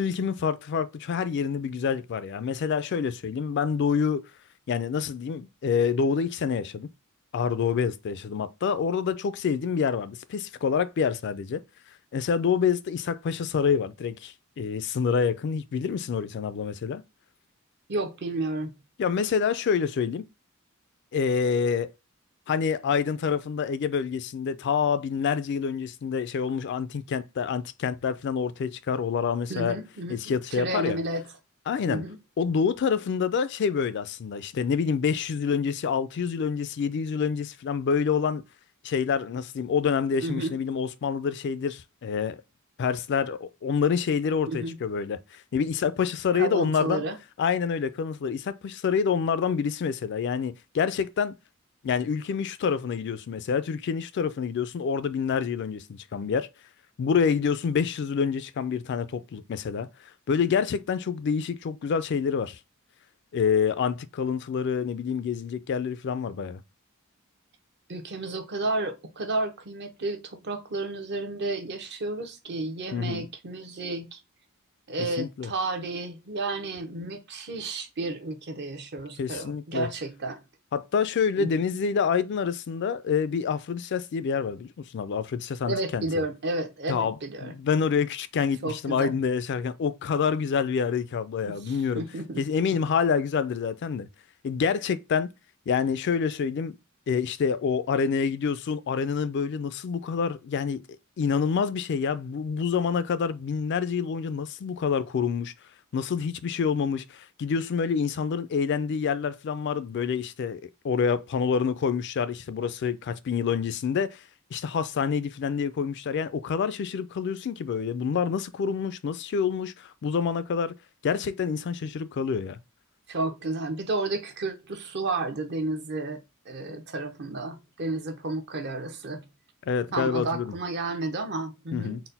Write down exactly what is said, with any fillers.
ülkemin farklı farklı ço her yerinde bir güzellik var ya. Mesela şöyle söyleyeyim. Ben Doğu'yu yani nasıl diyeyim? e, Doğu'da iki sene yaşadım. Ağrı Doğu Beyazıt'ta yaşadım hatta. Orada da çok sevdiğim bir yer vardı. Spesifik olarak bir yer sadece. Mesela Doğu Beyazıt'ta İshak Paşa Sarayı var. Direkt e, sınıra yakın. Hiç bilir misin orayı sen abla mesela? Yok bilmiyorum. Ya mesela şöyle söyleyeyim. E, Hani Aydın tarafında Ege bölgesinde ta binlerce yıl öncesinde şey olmuş antik kentler, antik kentler falan ortaya çıkar. Oralara Hı mesela hı, hı hı. eski atı şey yapar Şirinli ya. millet. Hı Aynen. hı. O doğu tarafında da şey böyle aslında işte ne bileyim beş yüz yıl öncesi, altı yüz yıl öncesi, yedi yüz yıl öncesi falan böyle olan şeyler nasıl diyeyim o dönemde Hı yaşamış ne hı. bileyim Osmanlı'dır şeydir e, Persler onların şeyleri Hı ortaya hı. çıkıyor böyle. Ne bileyim İshak Paşa Sarayı da onlardan Kalıntıları. aynen öyle kalıntıları. İshak Paşa Sarayı da onlardan birisi mesela. Yani gerçekten yani ülkemin şu tarafına gidiyorsun mesela Türkiye'nin şu tarafına gidiyorsun orada binlerce yıl öncesinde çıkan bir yer. Buraya gidiyorsun beş yüz yıl önce çıkan bir tane topluluk mesela. Böyle gerçekten çok değişik, çok güzel şeyleri var. Ee, antik kalıntıları, ne bileyim gezilecek yerleri falan var bayağı. Ülkemiz o kadar o kadar kıymetli toprakların üzerinde yaşıyoruz ki Hı hı. yemek, müzik, e, Kesinlikle. tarih yani müthiş bir ülkede yaşıyoruz Teo. Kesinlikle. Gerçekten. Hatta şöyle Denizli ile Aydın arasında e, bir Afrodisias diye bir yer var biliyor musun abla? Afrodisias antik Evet kenti. biliyorum. Evet, Ya evet biliyorum. ben oraya küçükken Çok gitmiştim güzel. Aydın'da yaşarken. O kadar güzel bir yerdeki ki abla ya. Bilmiyorum. Kesin, eminim hala güzeldir zaten de. E, gerçekten yani şöyle söyleyeyim. E, işte o arenaya gidiyorsun. Arenanın böyle nasıl bu kadar yani inanılmaz bir şey ya. Bu, bu zamana kadar binlerce yıl boyunca nasıl bu kadar korunmuş? Nasıl hiçbir şey olmamış? Gidiyorsun böyle insanların eğlendiği yerler falan var. Böyle işte oraya panolarını koymuşlar. İşte burası kaç bin yıl öncesinde. İşte hastaneydi falan diye koymuşlar. Yani o kadar şaşırıp kalıyorsun ki böyle. Bunlar nasıl korunmuş, nasıl şey olmuş bu zamana kadar. Gerçekten insan şaşırıp kalıyor ya. Çok güzel. Bir de orada Kükürtlü Su vardı Denizli e, tarafında. Denizli Pamukkale arası. Evet Tam galiba adı hatırlıyorum. aklıma gelmedi ama. Hı Hı hı. hı.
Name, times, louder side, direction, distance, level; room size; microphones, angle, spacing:
voice 1, 0.0-4.2 4.7-6.9 7.3-11.6 12.1-17.0 19.0-20.2 21.1-21.9 22.5-29.8 30.1-31.0 31.7-32.0 32.4-38.4 38.8-42.4 42.8-47.0 47.4-51.3 51.8-56.5 57.0-59.9 60.3-62.6 63.3-66.6 72.9-73.3 75.0-75.5 79.2-79.9 80.7-86.1 86.9-87.2 87.4-92.0 92.4-94.1 94.4-95.3 95.7-96.8 97.1-100.8 101.2-105.5 105.9-114.2 114.5-120.7 121.0-122.6 129.7-130.5 131.7-132.0, left 6 dB, 55° left, 0.3 m, -27 dB
voice 2, 17.9-18.7 29.5-31.3 31.9-32.2 40.2-40.5 44.5-44.8 46.3-47.2 67.9-74.2 74.9-80.4 81.4-81.5 85.7-87.6 88.6-89.1 91.4-92.4 123.1-126.2 126.5-129.2 129.9-132.0, right 2 dB, 55° right, 0.7 m, -32 dB
4.0 x 2.1 x 4.0 m
head